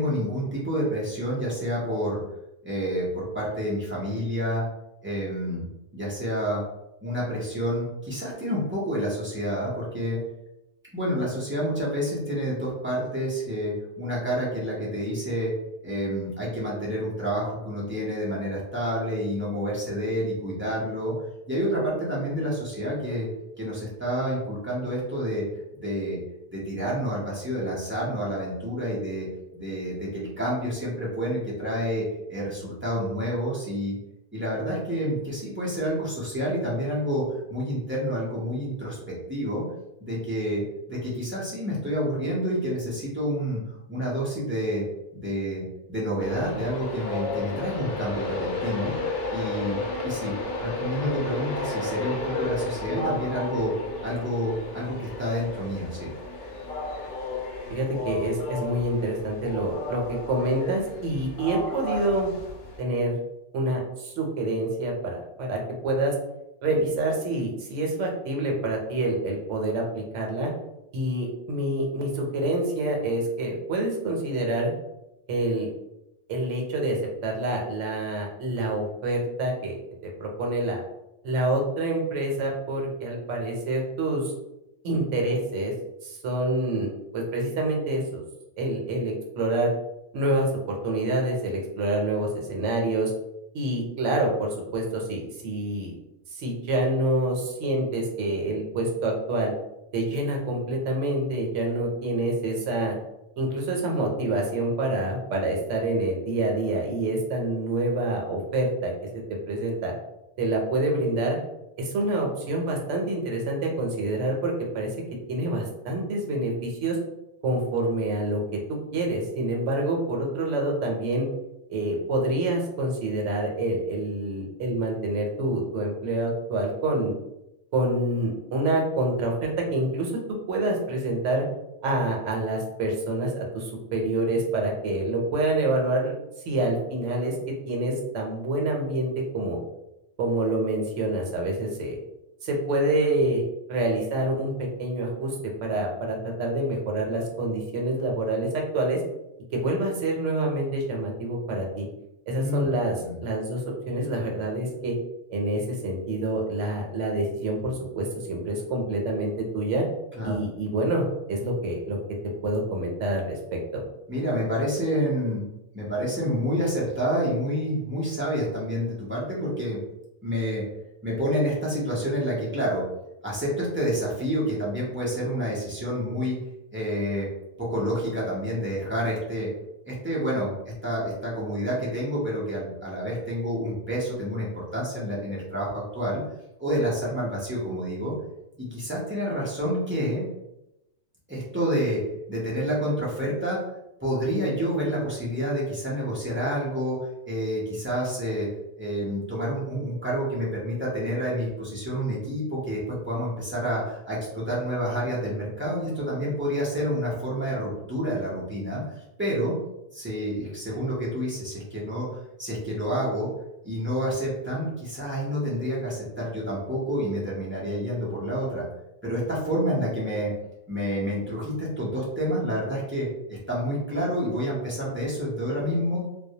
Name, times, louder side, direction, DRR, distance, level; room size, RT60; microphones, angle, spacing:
voice 1, 0.0-2.2 2.6-4.7 5.0-5.7 5.9-6.6 7.0-10.2 10.9-15.5 15.8-21.1 21.5-23.3 23.6-25.4 25.8-26.2 26.5-29.3 29.5-34.0 34.3-37.2 37.5-39.6 40.0-40.6 40.9-43.6 43.9-44.8 45.1-48.9 49.3-53.7 54.0-56.1 152.4-152.6 153.0-153.2 160.2-160.4 164.1-165.4 165.7-169.8 170.2-170.6 171.0-172.8 173.2-176.4 176.7-177.3 177.6-179.5 179.9-180.6 180.8-186.2 186.6-188.1 188.6-190.3 191.3-192.0 192.3-193.6 194.0-198.5 198.8-208.8 209.2-209.5 209.9-212.1 212.4-213.3 213.6-218.6 219.0-220.3 220.7-226.0, equal, 20° right, -7 dB, 0.3 m, -28 dB
Train, 46.2-62.8, left 2 dB, 65° left, 0.8 m, -33 dB
voice 2, 57.7-62.3 62.8-63.2 63.5-66.1 66.6-70.5 70.9-74.7 75.3-75.7 76.3-79.8 80.0-80.8 81.2-84.3 84.8-85.7 86.0-88.2 88.6-89.7 90.1-93.1 93.5-95.9 96.3-99.5 99.9-102.9 103.4-108.9 109.5-109.9 110.4-111.4 111.8-114.9 115.3-117.0 117.4-118.4 118.7-121.3 121.7-127.1 127.7-130.1 130.5-131.5 131.8-136.1 136.5-139.6 140.2-142.0 142.4-143.4 143.7-145.4 145.6-149.0 149.5-151.8 152.3-152.9 153.2-153.6 153.9-154.9 155.3-159.8 160.2-162.0 162.4-163.6, right 1 dB, 75° right, 1 dB, 0.9 m, -27 dB
2.3 x 2.1 x 2.7 m, 0.87 s
omnidirectional pair, 1.3 m